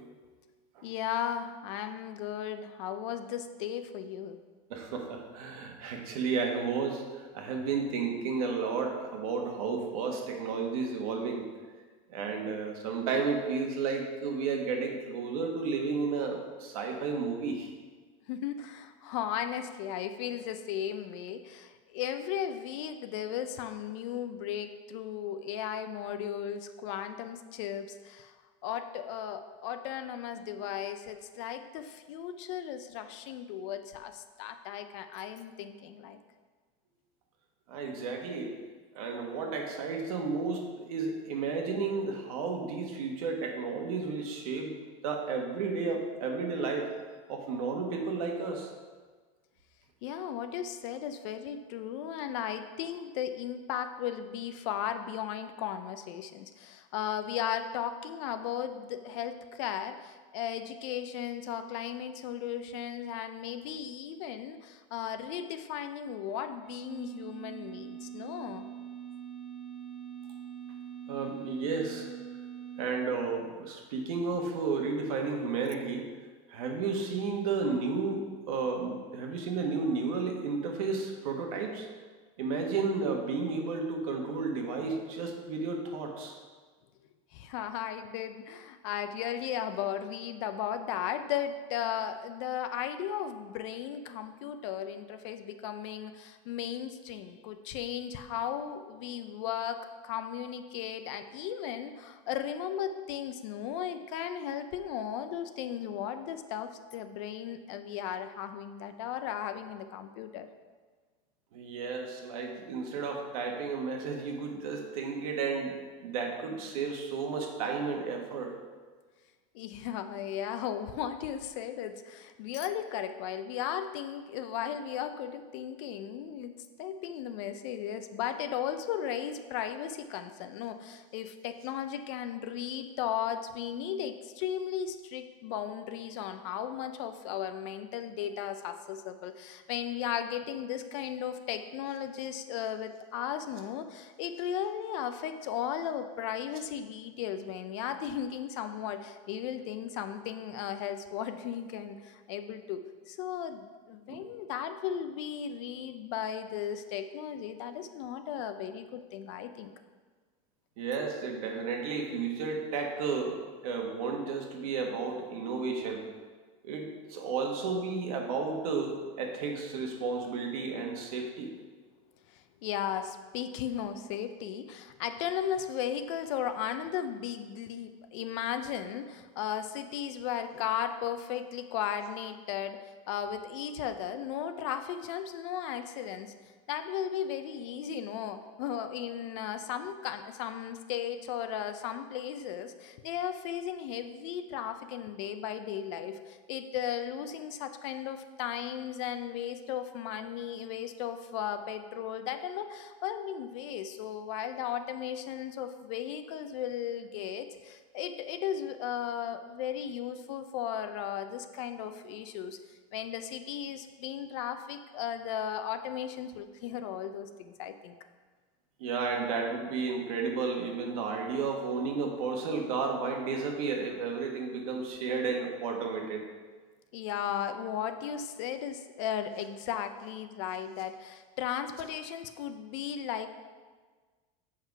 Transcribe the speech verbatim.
Yeah, I'm good. How was this day for you? Actually, I was I have been thinking a lot about how fast technology is evolving, and uh, sometimes it feels like we are getting closer to living in a sci-fi movie. Honestly, I feel the same way. Every week there is some new breakthrough A I modules, quantum chips, aut- uh, autonomous device. It's like the future is rushing towards us. That I can I am thinking like. Ah, exactly. And what excites the most is imagining how these future technologies will shape the everyday everyday life of normal people like us. Yeah, what you said is very true, and I think the impact will be far beyond conversations. Uh, we are talking about the healthcare, education, or climate solutions, and maybe even uh, redefining what being human means. No. Um, yes, and uh, speaking of uh, redefining humanity, have you seen the new um, have you seen the new neural interface prototypes? Imagine uh, being able to control device just with your thoughts. Yeah, I did. I really about read about that. That uh, the idea of brain computer interface becoming mainstream could change how we work, communicate, and even remember things. No, it can helping all those things. What the stuffs the brain uh, we are having that or having in the computer. Yes, like instead of typing a message, you could just think it, and that could save so much time and effort. Yeah, yeah, what you said, it's really correct. While we are think, while we are good at thinking, it's typing the messages, but it also raise privacy concern. No, if technology can read thoughts, we need extremely strict boundaries on how much of our mental data is accessible. When we are getting this kind of technologies uh, with us, no, it really affects all our privacy details when we are thinking somewhat we will think something uh, else what we can able to so when that will be read by this technology that is not a very good thing I think. Yes, it definitely. Future tech uh, uh, won't just be about innovation. It's also be about uh, ethics, responsibility, and safety. Yeah, speaking of safety, autonomous vehicles are another big leap. Imagine uh, cities where car perfectly coordinated uh, with each other, no traffic jams, no accidents. That will be very easy, no? In uh, some coun- some states or uh, some places, they are facing heavy traffic in day by day life. It uh, losing such kind of times and waste of money, waste of uh, petrol, that and all are being waste. So while the automations of vehicles will get it, it is uh, very useful for uh, this kind of issues. When the city is being traffic, uh, the automations will clear all those things, I think. Yeah, and that would be incredible. Even the idea of owning a personal car might disappear if everything becomes shared and automated. Yeah, what you said is uh, exactly right. That transportations could be like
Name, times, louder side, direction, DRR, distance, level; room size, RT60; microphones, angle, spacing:
voice 1, 0.8-4.4 18.3-28.3 28.6-36.2 50.0-68.7 87.3-110.5 119.5-152.8 153.1-159.7 172.3-186.3 186.7-212.6 212.9-217.9 226.9-233.4, left 10 dB, 55° left, 9 dB, 0.6 m, -36 dB
voice 2, 4.7-11.4 12.1-17.7 37.7-38.5 38.9-44.7 45.0-46.9 47.3-48.7 71.1-72.1 72.8-76.1 76.5-81.9 82.4-86.3 111.5-115.7 116.0-118.5 160.8-166.1 166.6-171.5 218.8-226.2, right 4 dB, 80° right, 2 dB, 1.5 m, -32 dB
sound 1, 66.6-72.8, right 9 dB, 5° right, 2.1 m, -43 dB
7.7 x 5.7 x 4.7 m, 1.4 s
supercardioid pair, 170°, 18 cm